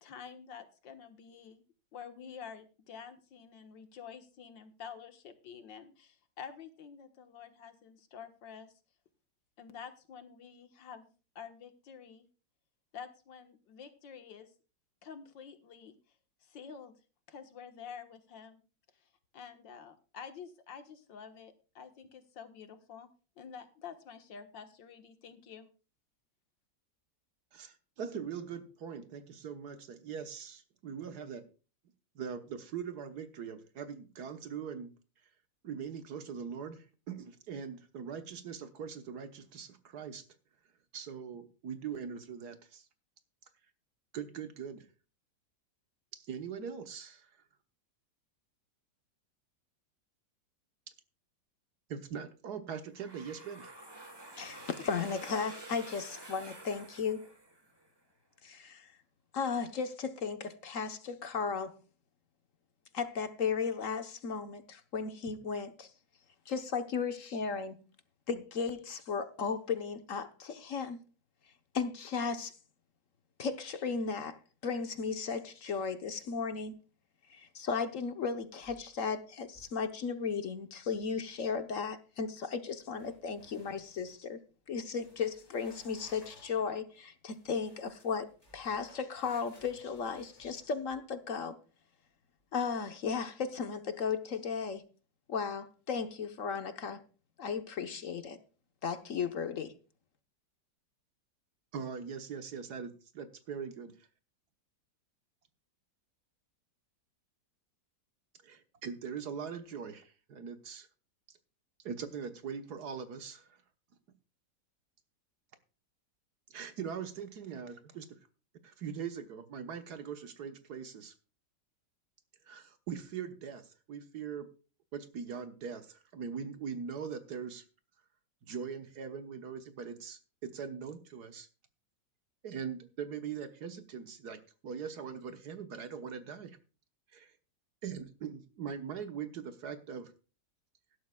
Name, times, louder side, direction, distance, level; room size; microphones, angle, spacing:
voice 1, 0.0-1.6 1.9-8.7 9.6-12.3 12.9-14.5 15.0-15.9 16.4-16.9 17.3-18.6 19.3-23.1 23.4-25.7, left 7 dB, 85° left, 2.0 m, -49 dB
voice 2, 27.5-31.5 32.1-34.9 35.6-40.2 40.9-42.8 44.1-44.9 46.1-47.3 51.9-53.7 101.7-103.9 108.4-110.9 111.8-113.6 116.5-118.2 118.6-121.1 122.5-124.5 124.9-127.6 128.5-131.5 132.4-136.6 137.1-137.3 137.8-140.1, right 7 dB, 65° right, 1.6 m, -41 dB
sound 1, 52.9-57.9, right 2 dB, 15° right, 1.2 m, -49 dB
voice 3, 54.4-57.2 58.4-58.9 59.3-61.7 62.9-65.9 66.5-67.8 68.3-71.0 71.7-72.5 73.4-74.4 74.6-76.7 77.3-84.4 84.7-88.3 88.5-91.5 92.5-94.8 95.3-97.0 97.4-98.4 98.8-99.7, left 5 dB, 50° left, 1.2 m, -35 dB
sound 2, 78.6-79.1 79.4-79.8 82.9-84.2 84.9-86.6 87.3-91.1, left 1 dB, 10° left, 6.1 m, -60 dB
17.0 x 12.0 x 2.3 m
omnidirectional pair, 2.0 m